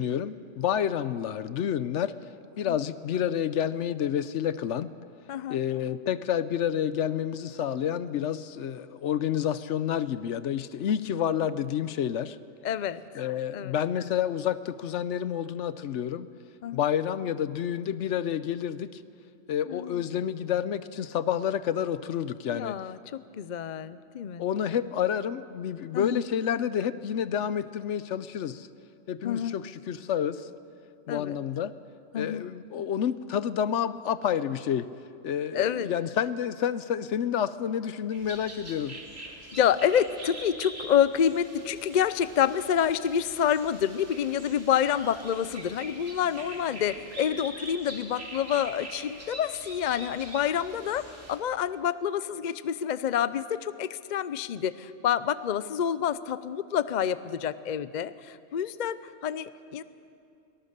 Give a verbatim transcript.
düşünüyorum. Bayramlar, düğünler birazcık bir araya gelmeyi de vesile kılan, Hı hı. eee, tekrar bir araya gelmemizi sağlayan biraz, eee, organizasyonlar gibi ya da, işte, iyi ki varlar dediğim şeyler. Evet, Eee, evet. ben mesela uzakta kuzenlerim olduğunu hatırlıyorum. Hı hı. Bayram ya da düğünde bir araya gelirdik. Eee, Hı o hı. özlemi gidermek için sabahlara kadar otururduk yani. Ya, çok güzel, değil mi? Onu hep ararım. Bi bi Hı böyle hı. şeylerde de hep yine devam ettirmeye çalışırız. Hı Hepimiz hı. çok şükür sağız bu Evet. anlamda. Hı Eee, hı. o onun tadı damağı apayrı bir şey. Eee, yani Evet. sen de sen sen senin de aslında ne düşündüğünü merak ediyorum. Ya, evet, tabii çok, eee, kıymetli çünkü gerçekten mesela, işte, bir sarmadır, ne bileyim ya da bir bayram baklavasıdır. Hani, bunlar normalde evde oturayım da bir baklava açayım demezsin yani. Hani, bayramda da ama, hani, baklavasız geçmesi mesela bizde çok ekstrem bir şeydi. Ba baklavasız olmaz, tatlı mutlaka yapılacak evde. Bu yüzden, hani, in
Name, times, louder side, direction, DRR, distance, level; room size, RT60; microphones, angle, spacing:
voice 1, 0.0-2.2 2.5-4.9 5.5-12.4 13.1-16.3 16.7-19.0 19.5-22.7 24.4-28.7 29.1-30.5 31.1-31.7 32.1-34.9 35.2-39.0, left 9 dB, 70° left, 15 dB, 0.9 m, -29 dB
voice 2, 12.6-13.0 13.5-13.7 16.6-16.8 19.7-20.0 22.5-24.5 25.9-26.2 29.2-29.6 31.1-31.4 32.1-32.4 35.5-35.9 39.5-59.8, left 9 dB, 50° left, 15 dB, 0.5 m, -28 dB
sound 1, 38.1-51.4, right 1 dB, 85° right, 3.1 m, -44 dB
23.0 x 19.0 x 6.6 m, 2.5 s
omnidirectional pair, 1.3 m